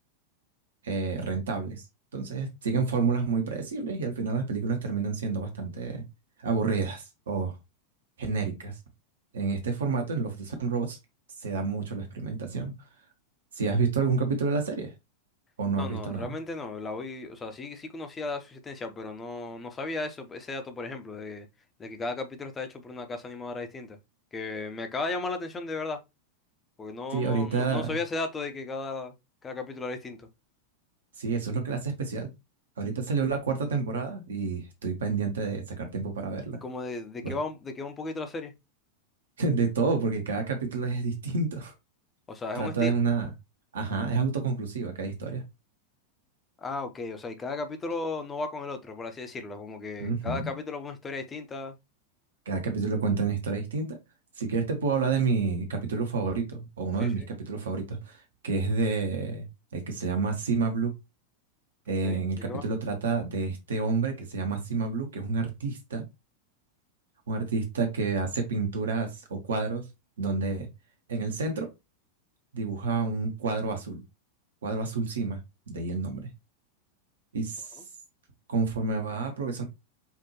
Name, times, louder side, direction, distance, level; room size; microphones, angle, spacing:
voice 1, 0.8-1.8 2.1-6.0 6.4-7.5 8.2-8.8 9.3-11.0 11.4-12.7 13.5-14.9 15.6-16.3 27.1-27.9 31.2-32.3 32.8-36.6 37.2-37.3 39.4-41.7 42.5-43.3 43.7-45.4 50.0-50.5 52.5-54.0 54.4-59.5 59.7-60.9 61.9-66.0 67.3-69.9 70.2-70.7 71.1-71.7 72.5-74.0 74.6-75.4 75.7-76.3 77.3-77.8 78.5-79.6, right 4 dB, 65° right, 1.1 m, -29 dB
voice 2, 15.7-21.5 21.8-24.0 24.3-26.0 26.8-29.1 29.4-30.3 36.6-38.5 42.3-42.9 46.6-51.7 57.0-57.3 62.0-62.2 62.5-62.6, left 3 dB, 20° left, 0.9 m, -35 dB
5.7 x 2.6 x 3.0 m
figure-of-eight pair, 90°, 0 cm